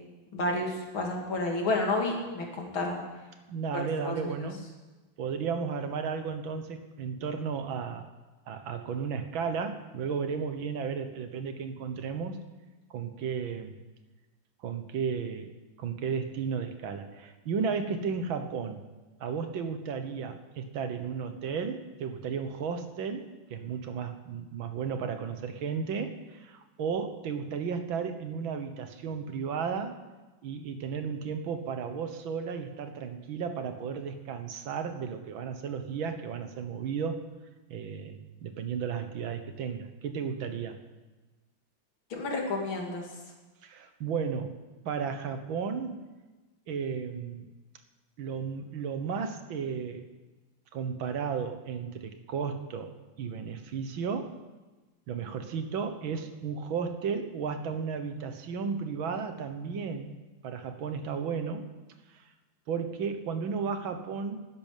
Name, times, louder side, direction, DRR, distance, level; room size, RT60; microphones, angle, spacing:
voice 1, 0.3-3.0 4.0-4.5 42.1-43.0, left 2 dB, 80° left, 0 dB, 3.4 m, -30 dB
voice 2, 3.5-4.7 5.2-8.1 8.5-12.4 12.9-13.8 14.6-15.5 15.8-18.8 19.2-30.0 30.4-37.2 37.7-40.8 43.6-44.6 44.9-46.1 46.7-47.5 48.2-50.0 50.7-54.4 55.1-60.1 60.4-61.7 62.7-64.5, right 6 dB, 75° right, 8 dB, 2.0 m, -34 dB
12.0 x 10.5 x 9.1 m, 1.2 s
omnidirectional pair, 2.2 m